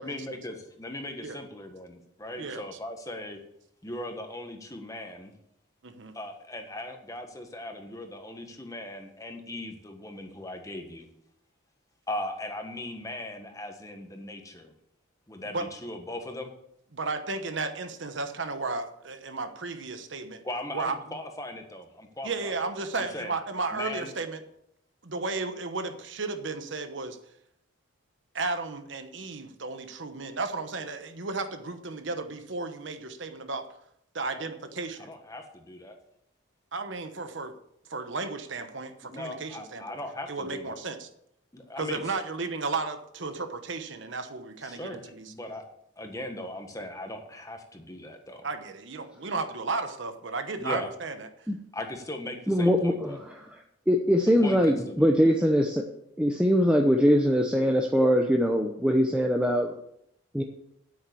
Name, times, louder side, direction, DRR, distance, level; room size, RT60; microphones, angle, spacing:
voice 1, 0.0-3.4 3.8-5.3 6.1-11.1 12.1-14.7 15.3-16.5 20.4-22.6 22.9-23.3 23.7-24.1 34.3-34.4 35.0-36.0 39.0-40.8 41.5-42.0 44.6-45.6 46.0-48.5 50.6-50.9 51.7-53.2 54.4-55.3, left 1 dB, 15° left, 4 dB, 1.4 m, -39 dB
voice 2, 16.9-20.4 20.7-21.0 22.2-24.4 25.0-27.2 28.3-33.7 34.1-35.1 36.7-37.5 37.9-39.8 40.3-41.1 41.8-45.3 48.4-51.5, right 3 dB, 60° right, 9 dB, 1.1 m, -34 dB
voice 3, 52.5-53.6 53.9-55.8 56.2-59.7 60.3-60.4, equal, 5° right, 2 dB, 0.7 m, -22 dB
9.1 x 8.7 x 6.9 m, 0.77 s
head